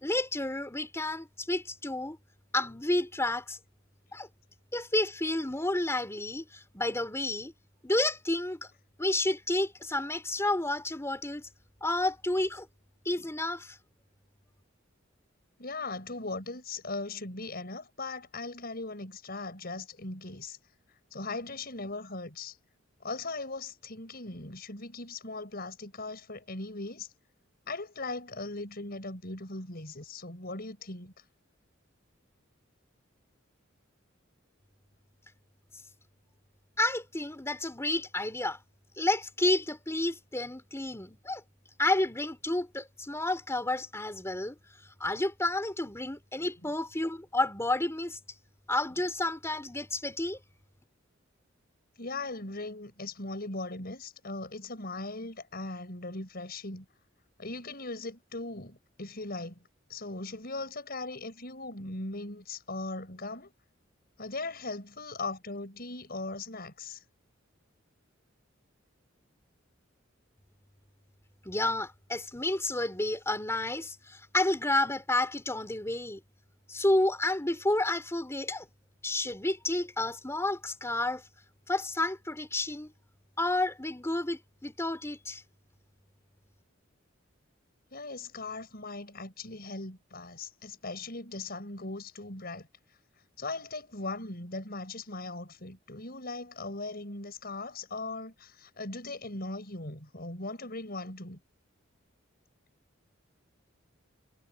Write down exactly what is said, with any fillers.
Later, we can switch to upbeat tracks if we feel more lively. By the way, do you think we should take some extra water bottles or two is enough? Yeah, two bottles uh, should be enough, but I'll carry one extra just in case. So hydration never hurts. Also, I was thinking, should we keep small plastic cars for any waste? I don't like uh, littering at a beautiful places. So what do you think? I think that's a great idea. Let's keep the place then clean. Hmm, I will bring two pl- small covers as well. Are you planning to bring any perfume or body mist? Outdoors sometimes get sweaty. Yeah, I'll bring a small body mist. Uh, it's a mild and refreshing. You can use it too if you like. So, should we also carry a few mints or gum? Uh, they are helpful after tea or snacks. Yeah, as mints would be a nice. I will grab a packet on the way. So, and before I forget, should we take a small scarf for sun protection or we go with without it? Yeah, a scarf might actually help us, especially if the sun goes too bright. So, I'll take one that matches my outfit. Do you like uh, wearing the scarves or uh, do they annoy you? Or want to bring one too?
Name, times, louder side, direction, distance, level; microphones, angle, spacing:
voice 1, 0.0-2.2 2.5-3.6 4.1-4.3 4.7-7.5 7.8-8.7 9.0-11.5 11.8-12.7 13.1-13.8 36.8-38.6 39.0-41.4 41.8-44.6 45.0-48.2 48.7-50.4 71.4-76.2 76.7-78.7 79.0-81.2 81.7-82.9 83.4-85.4, left 2 dB, 15° left, 3.6 m, -30 dB
voice 2, 15.6-20.6 21.1-22.6 23.0-27.1 27.7-31.1 52.0-56.9 57.4-59.6 59.9-63.5 64.2-67.0 87.9-92.7 93.4-101.4, left 2 dB, 50° left, 6.2 m, -39 dB
head